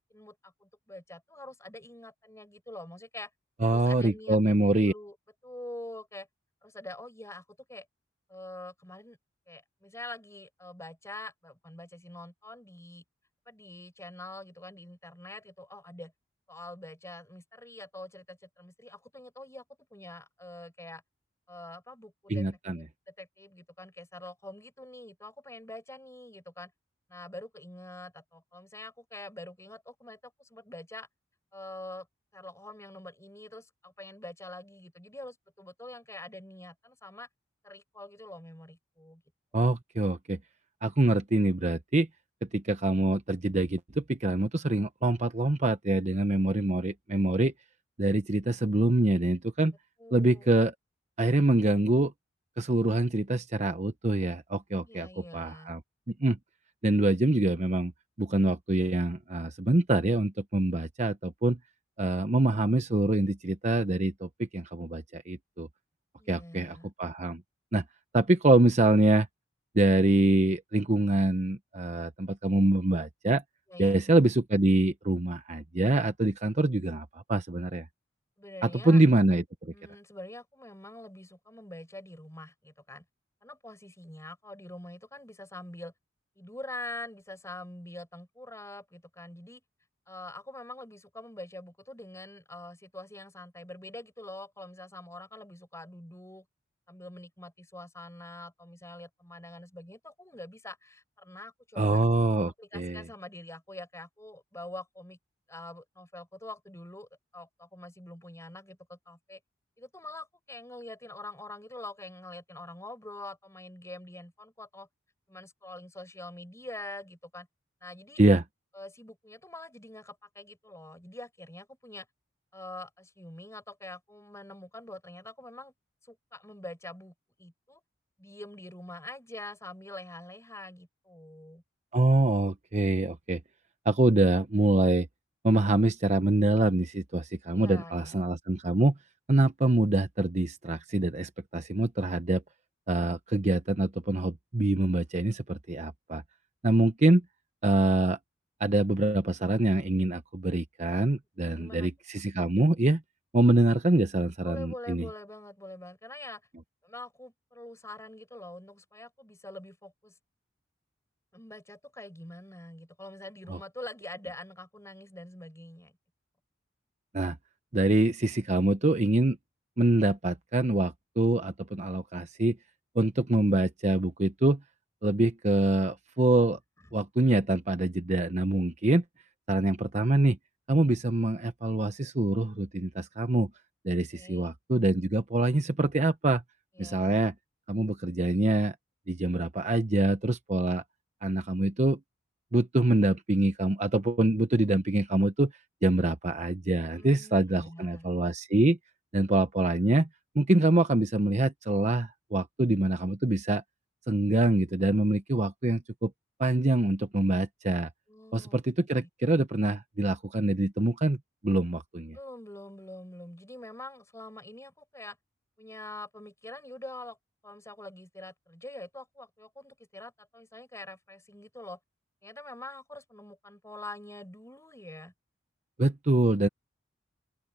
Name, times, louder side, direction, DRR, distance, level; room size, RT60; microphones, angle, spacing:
voice 1, 0.0-3.3 3.7-5.2 5.4-6.3 6.6-7.9 8.3-9.2 9.5-13.0 13.5-16.1 16.5-19.6 19.9-21.0 21.5-22.5 22.8-26.7 27.1-31.1 31.5-32.1 32.3-37.3 37.6-39.2 50.0-50.5 54.8-55.8 66.2-66.9 73.7-73.9 78.4-79.0 79.7-83.1 83.4-85.9 86.4-89.6 90.1-96.5 96.9-102.0 102.6-105.2 105.5-109.4 109.8-114.9 115.3-117.5 117.8-118.2 118.7-122.1 122.5-125.7 126.0-127.8 128.2-131.6 137.5-138.1 151.4-151.9 154.4-156.4 156.8-160.1 161.3-165.9 184.1-184.5 186.8-187.2 196.9-198.1 208.1-208.6 208.9-209.1 212.1-215.2 215.6-217.2 217.4-221.8 222.2-225.1, left 1 dB, 15° left, 6.7 m, -45 dB
voice 2, 3.6-4.9 22.3-22.8 39.5-40.4 40.8-42.1 42.5-47.5 48.0-49.7 50.1-50.7 51.2-52.1 52.6-55.8 56.2-56.4 56.8-57.9 58.2-61.6 62.0-65.7 66.3-67.4 67.7-67.8 68.1-69.3 69.7-73.4 73.8-77.9 78.6-79.7 101.8-103.0 118.2-118.4 131.9-133.4 133.8-135.1 135.4-138.9 139.3-142.4 142.9-146.2 146.6-147.2 147.6-148.2 148.6-153.0 153.3-155.1 163.5-163.6 167.1-167.4 167.7-169.4 169.8-172.6 172.9-174.6 175.0-176.6 176.9-179.0 179.5-180.4 180.7-183.5 183.8-186.4 186.8-187.3 187.7-188.7 189.1-190.8 191.2-192.0 192.5-195.5 195.8-198.8 199.1-200.1 200.3-203.6 204.1-206.1 206.4-207.9 208.3-212.2 225.8-226.5, right 2 dB, 35° right, 0.9 m, -25 dB
open air
head